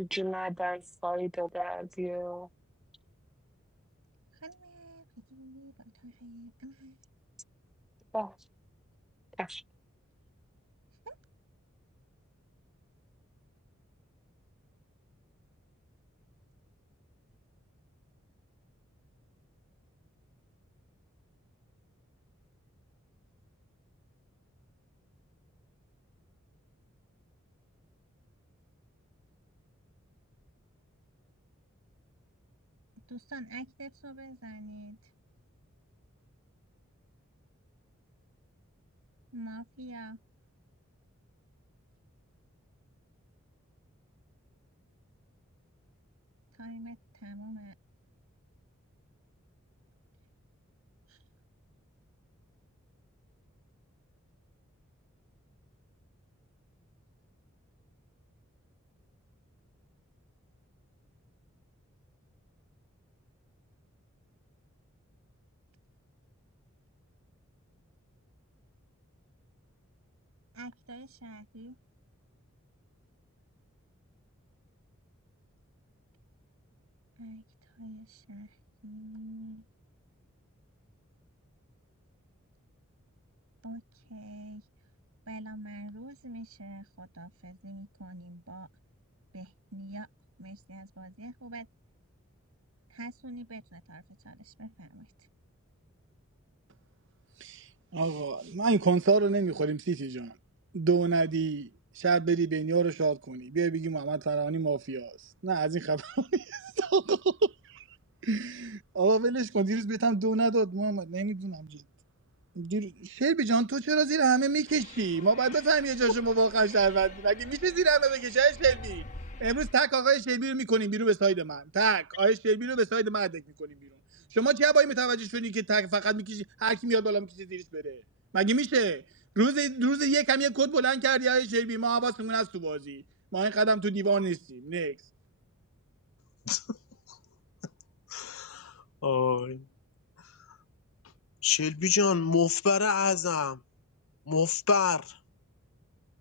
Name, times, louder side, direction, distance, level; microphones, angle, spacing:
voice 1, 0.0-2.5 8.1-8.3 9.4-9.6, equal, ahead, 0.6 m, -34 dB
voice 2, 4.3-7.0 11.0-11.2 33.1-35.1 39.3-40.2 46.5-47.7 51.1-51.2 70.5-71.8 77.2-79.6 83.6-84.9 85.3-88.7 89.3-90.1 90.4-91.7 92.9-95.3, right 1 dB, 80° right, 6.9 m, -45 dB
voice 3, 97.9-100.3 100.7-101.7 102.0-105.2 105.4-107.5 108.2-111.8 112.6-119.0 119.4-123.8 124.3-128.0 128.3-129.0 129.4-133.0 133.3-135.0, right 4 dB, 55° right, 0.7 m, -27 dB
sound 1, 114.7-119.7, left 2 dB, 35° left, 1.5 m, -44 dB
voice 4, 136.5-136.8 138.1-138.7 139.0-139.7 141.4-143.6 144.3-145.2, left 5 dB, 70° left, 0.8 m, -26 dB
head